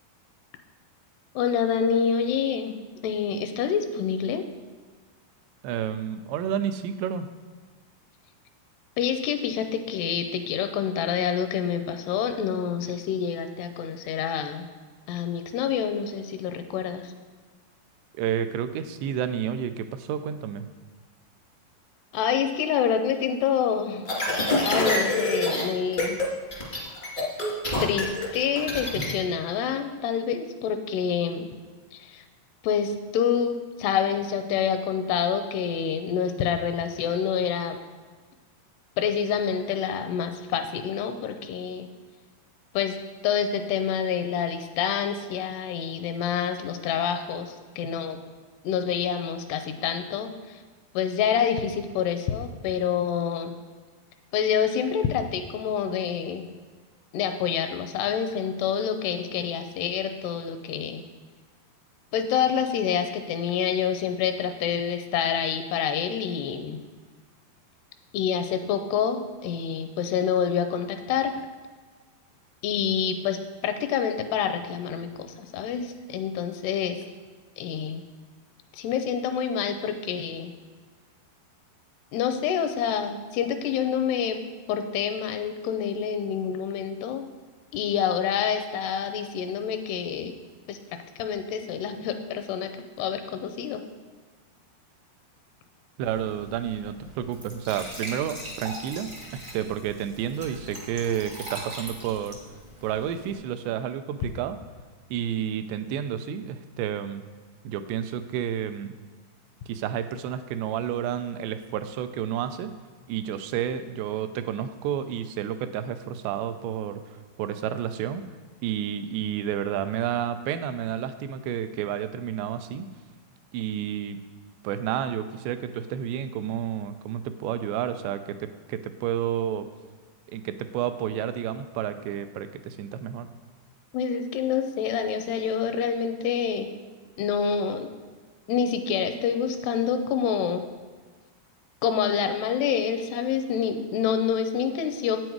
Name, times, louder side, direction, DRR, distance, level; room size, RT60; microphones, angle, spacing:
voice 1, 1.4-4.4 9.0-14.7 15.1-17.1 22.1-24.1 24.6-26.2 27.8-31.5 31.9-32.2 32.6-37.8 39.0-41.9 42.7-43.0 43.2-48.2 48.6-50.6 50.9-53.5 54.3-56.5 57.1-61.0 62.1-66.8 68.1-71.3 72.6-73.4 73.6-77.0 77.6-78.0 78.8-80.5 82.1-84.4 84.7-87.2 87.7-90.3 90.7-90.8 91.2-92.7 93.0-93.8 133.9-136.7 137.2-137.9 138.5-140.7 141.8-145.2, left 7 dB, 80° left, 8 dB, 2.6 m, -27 dB
voice 2, 5.6-7.3 18.1-20.7 96.0-102.4 102.8-104.6 105.1-107.2 107.6-108.9 109.7-112.7 113.1-118.2 118.6-122.9 123.5-124.2 124.6-129.7 130.3-133.3, right 9 dB, 85° right, 10 dB, 2.7 m, -30 dB
sound 1, 24.0-25.6 25.9-26.3 26.5-29.1, left 2 dB, 35° left, 0.7 m, -25 dB
Glass / Trickle dribble / Fill (with liquid), 96.0-103.4, right 1 dB, 50° right, 0.7 m, -41 dB
8.5 x 7.9 x 4.6 m, 1.5 s
omnidirectional pair, 4.9 m